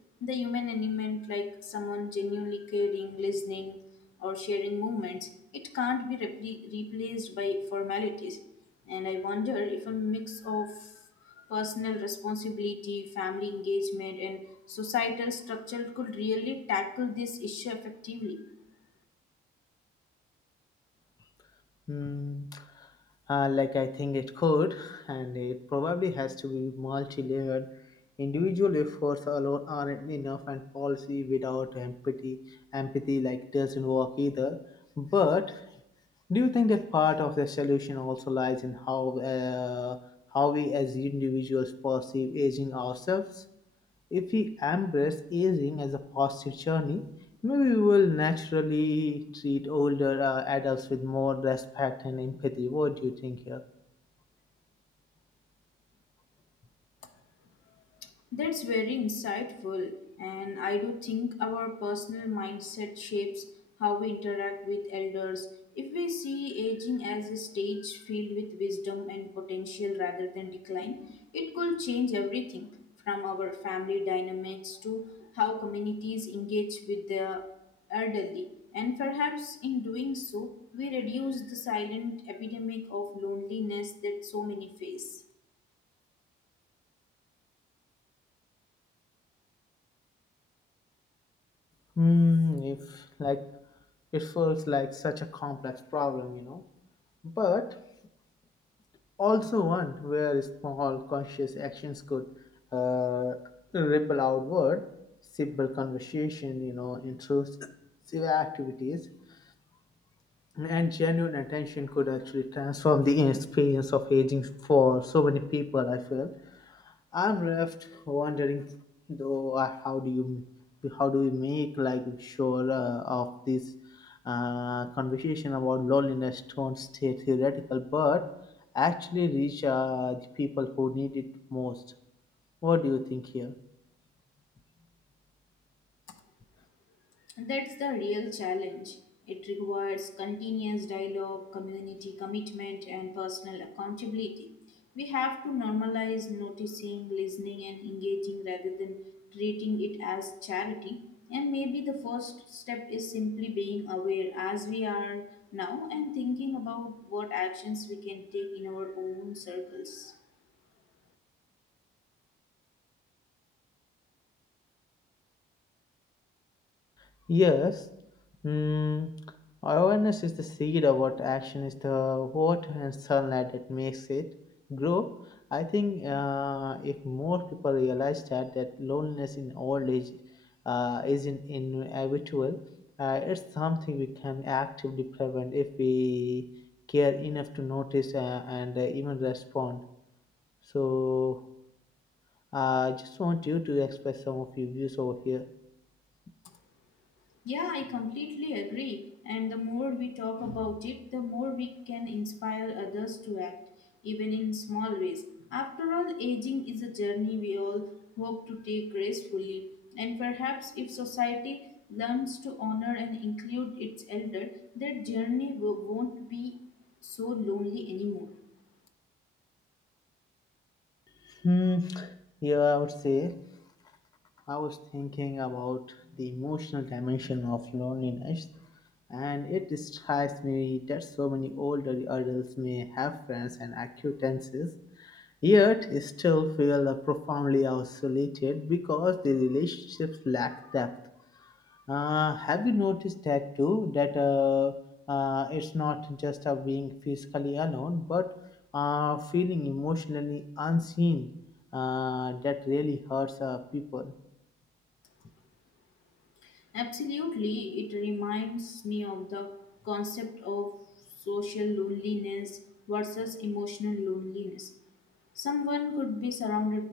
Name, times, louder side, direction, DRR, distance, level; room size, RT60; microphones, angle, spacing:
voice 1, 0.2-3.8 4.2-8.4 8.9-10.9 11.2-14.4 14.7-18.4 58.0-63.5 63.8-65.5 65.7-72.7 73.1-77.5 77.9-85.2 137.4-139.0 139.3-144.5 144.9-149.0 149.3-151.0 151.3-160.2 197.4-203.6 204.0-205.2 205.5-216.5 217.0-218.3 256.4-259.6 259.8-260.7 261.2-262.6 262.9-264.7 265.3-266.9, left 5 dB, 85° left, 7 dB, 0.7 m, -33 dB
voice 2, 21.9-22.9 23.3-27.7 28.2-32.4 32.7-34.6 35.0-35.6 36.3-40.0 40.3-43.4 44.1-47.0 47.4-53.6 92.0-93.4 94.1-96.6 97.4-97.7 99.2-102.3 102.7-103.4 103.7-104.8 105.4-107.7 108.1-109.0 110.6-116.3 116.7-118.7 119.1-120.4 120.8-123.7 124.0-128.2 128.7-131.2 131.5-131.8 132.6-133.5 167.3-167.9 168.4-169.1 169.6-174.2 174.7-175.1 175.5-180.1 180.7-182.6 183.0-186.4 186.9-189.8 190.7-191.4 192.5-195.4 221.3-222.1 222.4-223.3 224.5-225.8 226.2-228.4 229.1-234.7 235.0-240.9 241.4-241.5 241.9-244.8 245.1-248.3 248.7-251.3 251.7-254.1, left 4 dB, 20° left, 10 dB, 0.3 m, -29 dB
9.3 x 3.1 x 4.0 m, 0.84 s
cardioid pair, 90°, 20 cm